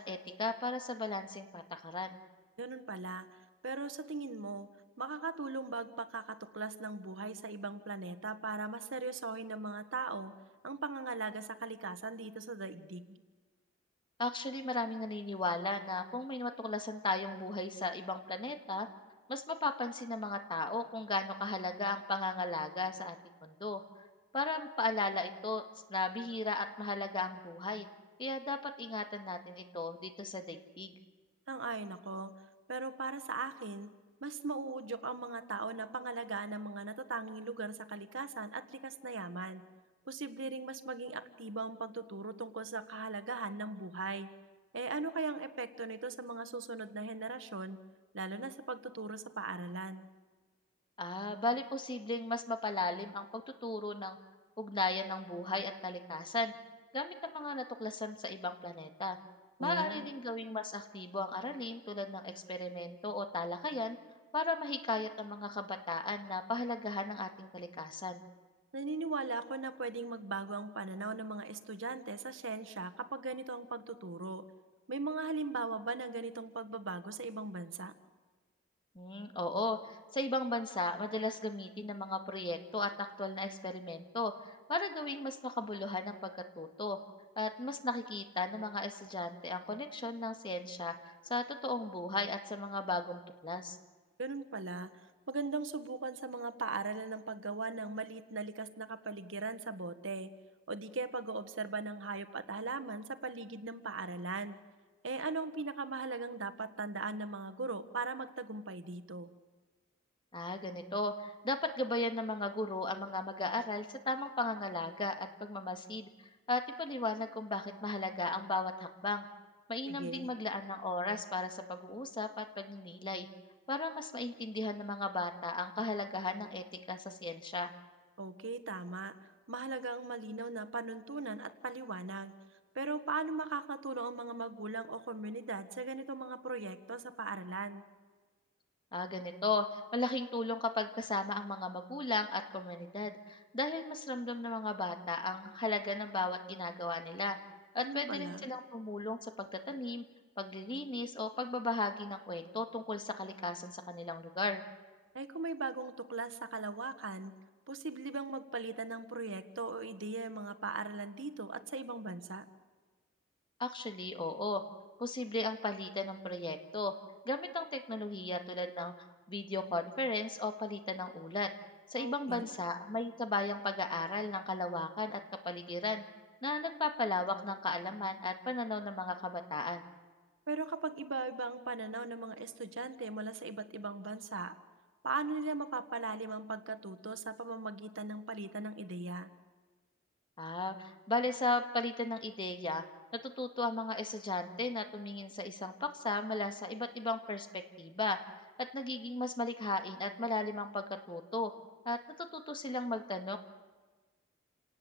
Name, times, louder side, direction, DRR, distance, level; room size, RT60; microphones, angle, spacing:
voice 1, 0.0-2.2 14.2-18.9 19.3-23.1 23.4-23.8 24.3-25.6 25.9-27.8 28.2-30.9 51.0-54.2 54.6-56.5 56.9-59.2 59.6-64.0 64.3-68.2 78.9-86.3 86.6-87.0 87.4-93.8 110.3-116.1 116.5-119.2 119.7-123.3 123.7-127.7 138.9-147.4 147.7-150.0 150.4-154.6 163.6-164.6 165.0-166.9 167.2-168.9 169.3-171.5 171.9-175.2 175.4-176.0 176.4-179.8 190.4-192.8 193.2-198.2 198.6-201.5 201.8-203.4, left 2 dB, 25° left, 8 dB, 1.9 m, -36 dB
voice 2, 2.6-3.3 3.6-4.7 5.0-10.3 10.6-13.2 31.5-32.4 32.7-33.9 34.2-39.6 40.0-44.3 44.7-47.8 48.1-50.0 59.6-60.1 68.7-74.4 74.9-77.9 94.2-100.3 100.7-104.5 105.0-109.3 119.8-120.3 128.2-132.3 132.7-137.8 147.8-148.5 155.1-157.3 157.7-162.4 172.0-172.5 180.5-184.5 185.0-189.3, right 3 dB, 85° right, 11 dB, 1.5 m, -39 dB
28.5 x 18.5 x 8.1 m, 1.3 s
head